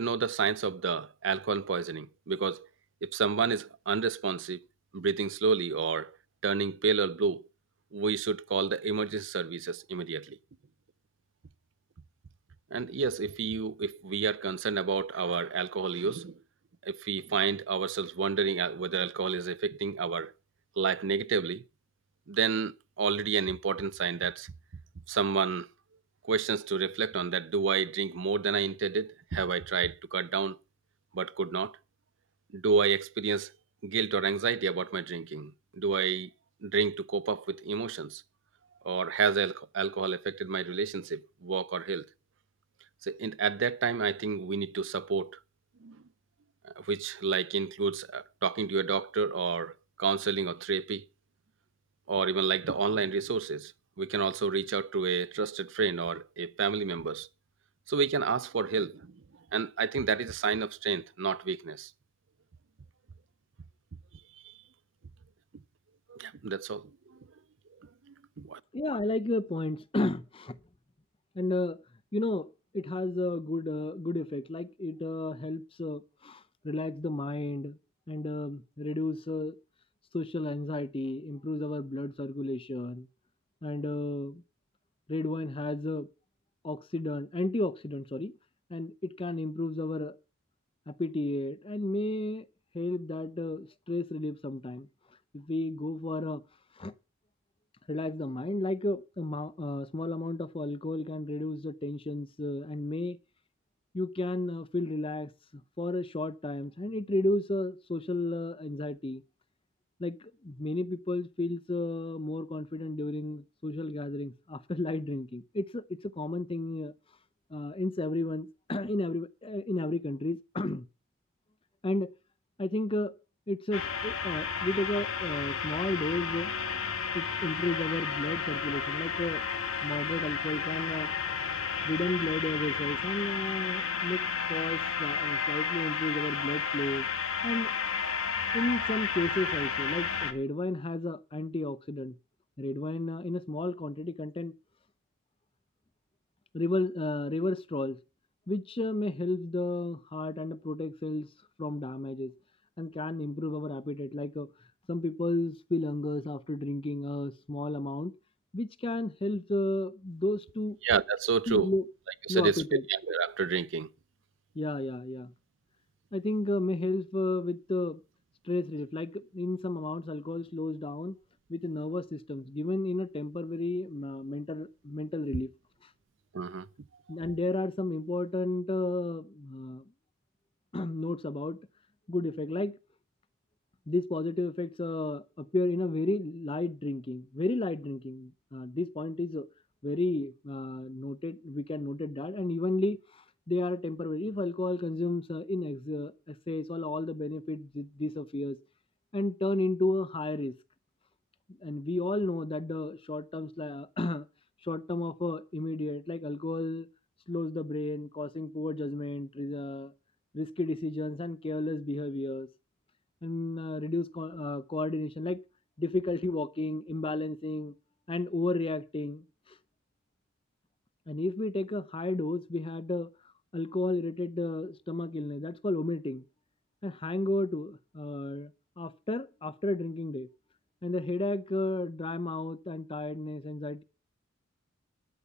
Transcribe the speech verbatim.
know the signs of the alcohol poisoning, because if someone is unresponsive, breathing slowly, or turning pale or blue, we should call the emergency services immediately. And yes, if you if we are concerned about our alcohol use, if we find ourselves wondering uh, whether alcohol is affecting our life negatively, then already an important sign that someone questions to reflect on that: do I drink more than I intended? Have I tried to cut down but could not? Do I experience guilt or anxiety about my drinking? Do I drink to cope up with emotions? Or has alco- alcohol affected my relationship, work, or health? So in, at that time, I think we need to support, uh, which like includes uh, talking to a doctor or counseling or therapy, or even like the online resources. We can also reach out to a trusted friend or a family members, so we can ask for help. And I think that is a sign of strength, not weakness. Yeah, that's all. What? Yeah, I like your points. And uh, you know it has a good uh, good effect, like it uh, helps uh, relax the mind and um, reduce uh, social anxiety, improves our blood circulation, and uh, red wine has a oxidant antioxidant, sorry, and it can improve our appetite and may help that uh, stress relief sometime. If we go for a relax the mind, like a, a, mo- a small amount of alcohol can reduce the tensions uh, and may you can uh, feel relaxed for a short times, and it reduces uh, social uh, anxiety. Like many people feels uh, more confident during social gatherings after light drinking. It's a, it's a common thing uh, uh, in everyone's in every uh, in every countries. And I think uh, it's a uh, we take a uh, small dose, uh, it improves our blood circulation. Like uh, moderate alcohol can uh, widen blood uh, vessels and uh, make cause uh, uh, slightly improve our blood flow. And in some cases also, like red wine has a antioxidant. Red wine uh, in a small quantity contain river uh, river strolls, which uh, may help the heart and protect cells from damages, and can improve our appetite. Like uh, some people feel hungers after drinking a small amount, which can help uh, those to Yeah, that's so feel true. low, Like you said, low it's appetite. feeling younger after drinking. Yeah, yeah, yeah. I think uh, may help uh, with uh, stress relief. Like in some amounts, alcohol slows down with the nervous systems, given in a temporary uh, mental mental relief. Hmm. And there are some important uh, uh, notes about good effect. Like these positive effects uh, appear in a very light drinking, very light drinking. Uh, this point is uh, very uh, noted. We can noted that, and evenly they are temporary. If alcohol consumes uh, in ex- uh, excess, all all the benefits di- disappears and turn into a high risk. And we all know that the short terms like short term of uh, immediate, like alcohol slows the brain, causing poor judgment, ris- uh, risky decisions, and careless behaviors, and uh, reduce co- uh, coordination, like difficulty walking, imbalancing, and overreacting. And if we take a high dose, we had uh, alcohol irritated uh, stomach illness, that's called vomiting, and hangover too uh, after after a drinking day, and the headache, uh, dry mouth, and tiredness, anxiety,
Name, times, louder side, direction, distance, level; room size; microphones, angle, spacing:
voice 1, 0.0-2.7 3.0-4.6 4.9-6.1 6.4-7.5 7.9-10.4 12.7-16.4 16.8-20.3 20.8-21.6 22.3-24.5 25.1-25.7 26.2-30.6 31.1-31.8 32.5-33.5 33.8-35.5 35.8-36.3 36.6-38.2 38.8-42.1 43.0-45.4 45.8-46.0 46.6-51.0 52.1-53.7 54.0-57.3 57.9-59.1 59.5-61.9 64.4-64.5 66.1-66.9 68.4-68.6 160.8-161.7 162.3-163.9 175.3-175.4 176.3-176.7, right 5 dB, 60° right, 0.5 m, -30 dB
voice 2, 68.7-70.6 71.3-71.8 72.1-72.5 72.7-77.8 78.1-79.6 80.1-83.1 83.6-84.4 85.1-86.1 86.6-88.3 88.7-90.1 90.9-92.5 92.7-94.9 95.3-96.4 96.8-96.9 97.9-103.2 103.9-109.2 110.0-116.9 117.5-120.9 121.8-122.1 122.6-123.1 123.5-126.5 127.1-129.4 129.8-131.1 131.8-134.2 134.5-137.1 137.4-137.7 138.5-142.1 142.6-144.5 146.5-148.0 148.5-151.3 151.6-152.3 152.8-154.5 154.9-158.1 158.5-160.8 161.5-161.8 162.3-162.8 164.5-165.3 166.1-168.0 168.4-171.2 171.5-175.5 177.1-179.9 180.7-181.6 182.1-182.8 183.9-189.5 189.8-198.6 199.1-200.5 201.5-204.2 204.6-206.9 207.3-209.9 210.3-212.5 213.2-215.4 215.8-217.7 218.1-219.2 221.1-223.1 223.5-226.2 226.8-228.5 228.8-230.3 230.8-233.8, left 2 dB, 25° left, 0.6 m, -33 dB
sound 1, 123.7-140.3, left 6 dB, 80° left, 1.6 m, -32 dB
13.0 x 5.5 x 8.3 m
head